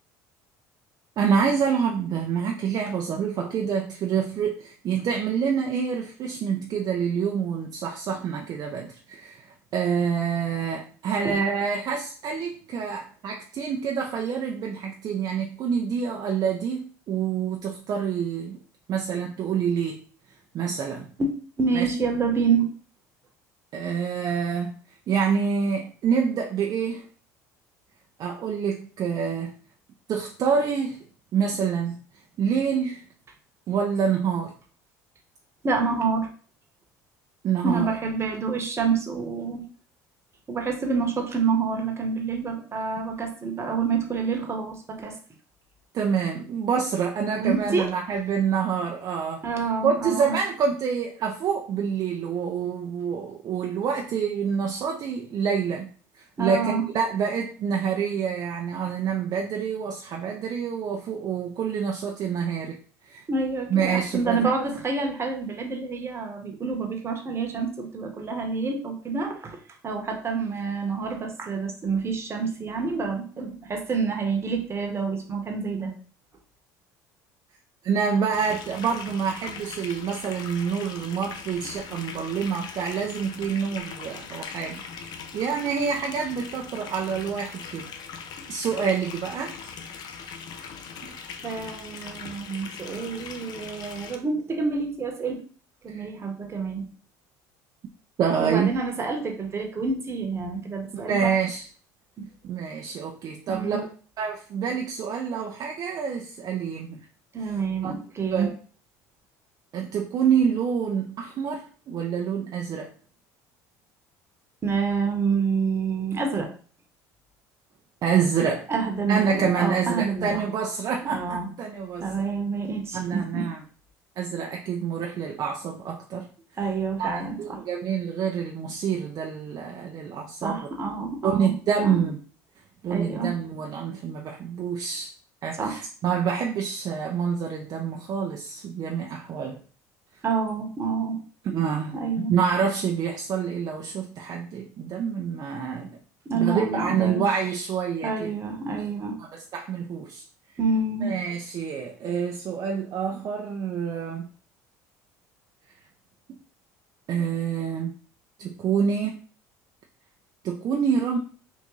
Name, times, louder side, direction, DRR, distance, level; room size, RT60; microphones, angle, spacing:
voice 1, 1.2-9.5 9.7-18.6 18.9-20.0 20.5-21.1 21.7-21.9 23.7-24.7 25.1-27.1 28.2-29.6 30.1-31.0 31.3-32.0 32.4-33.0 33.7-34.5 37.4-37.9 45.9-49.4 49.8-63.2 63.7-64.5 77.8-87.9 88.5-89.7 95.9-96.0 98.2-98.7 100.9-101.7 102.4-103.9 104.2-107.0 107.4-107.5 107.8-107.9 108.3-108.5 109.7-112.9 118.0-118.7 119.1-122.3 122.9-123.6 124.2-126.3 127.0-130.6 131.2-132.2 132.8-135.1 135.4-139.6 141.4-146.0 146.3-148.3 149.2-150.2 151.0-154.3 157.1-158.0 158.4-159.2 160.4-161.2, right 7 dB, 50° right, 1 dB, 0.5 m, -27 dB
voice 2, 21.2-22.7 35.6-36.3 37.6-39.7 40.5-45.1 47.4-47.9 49.4-50.3 56.4-56.9 63.3-69.6 69.8-75.9 91.4-95.4 95.8-96.8 98.4-101.3 102.2-102.3 103.5-103.8 107.3-108.5 114.6-116.5 118.7-120.4 121.0-121.5 122.0-123.5 126.6-127.6 130.4-131.5 131.8-132.0 132.9-133.3 135.6-135.8 140.2-141.2 141.9-142.3 146.3-147.2 148.0-149.2 150.6-151.1, right 4 dB, 30° right, 2 dB, 1.0 m, -27 dB
sound 1, 78.3-94.2, left 6 dB, 55° left, 0.5 m, -40 dB
3.6 x 2.5 x 3.0 m, 0.41 s
supercardioid pair, 85°, 9 cm